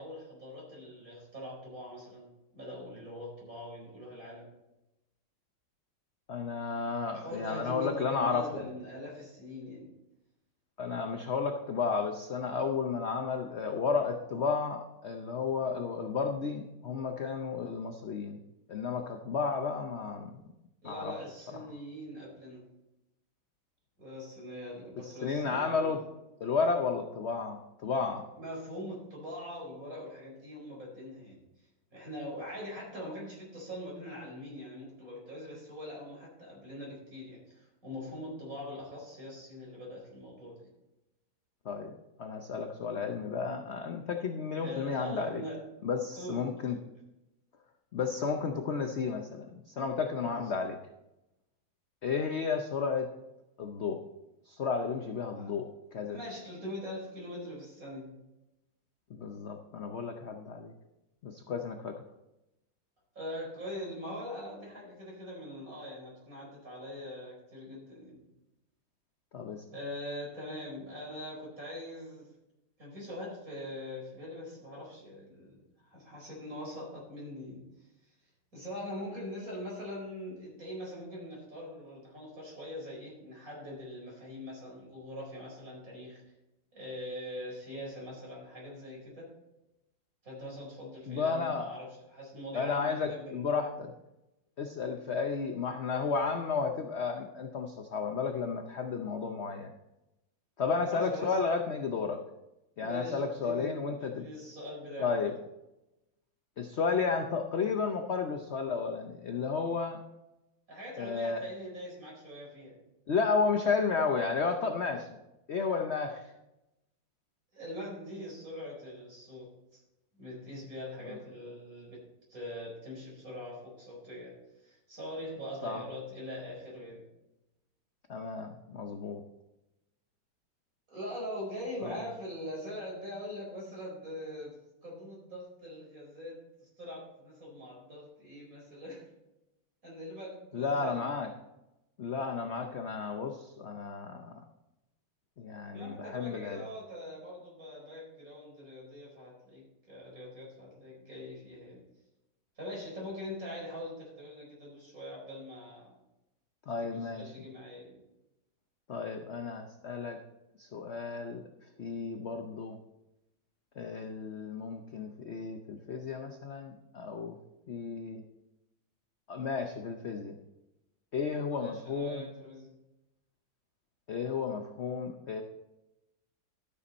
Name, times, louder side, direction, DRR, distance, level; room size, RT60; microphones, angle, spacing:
voice 1, 0.0-4.5 7.1-9.9 20.8-22.7 24.0-26.0 28.4-31.4 31.9-40.7 44.6-45.6 46.2-46.4 46.7-46.8 50.2-50.5 55.3-55.5 56.1-58.1 63.1-68.2 69.7-72.3 72.8-75.6 75.9-77.6 78.5-86.2 86.7-89.3 90.2-93.5 100.9-101.4 102.8-103.7 104.0-105.2 110.7-112.8 117.5-119.8 120.2-122.0 122.3-124.3 124.6-127.0 130.9-136.4 136.8-139.1 139.8-141.0 145.7-151.8 152.6-155.9 156.8-158.0 171.6-172.7, left 1 dB, 45° right, -3 dB, 4.9 m, -42 dB
voice 2, 6.3-8.5 10.8-18.4 18.7-20.4 20.8-21.2 25.0-26.0 26.4-28.3 41.6-41.9 42.2-45.4 45.8-46.8 47.9-50.8 52.0-53.1 53.6-54.0 54.5-56.2 59.1-60.7 61.2-62.0 69.3-69.6 91.1-91.7 92.5-93.9 94.6-99.7 100.6-102.2 102.8-104.2 105.0-105.3 106.6-110.0 111.0-111.5 113.1-115.1 115.5-116.3 121.1-121.2 125.6-125.8 128.1-129.2 131.8-132.0 140.5-141.3 142.0-144.3 145.4-146.6 156.7-157.3 158.9-160.2 160.6-161.5 161.8-162.8 163.8-167.4 167.7-168.2 169.3-170.4 171.1-172.3 174.1-175.4, left 5 dB, 70° left, 5 dB, 0.6 m, -33 dB
12.5 x 6.9 x 4.2 m, 0.94 s
omnidirectional pair, 2.1 m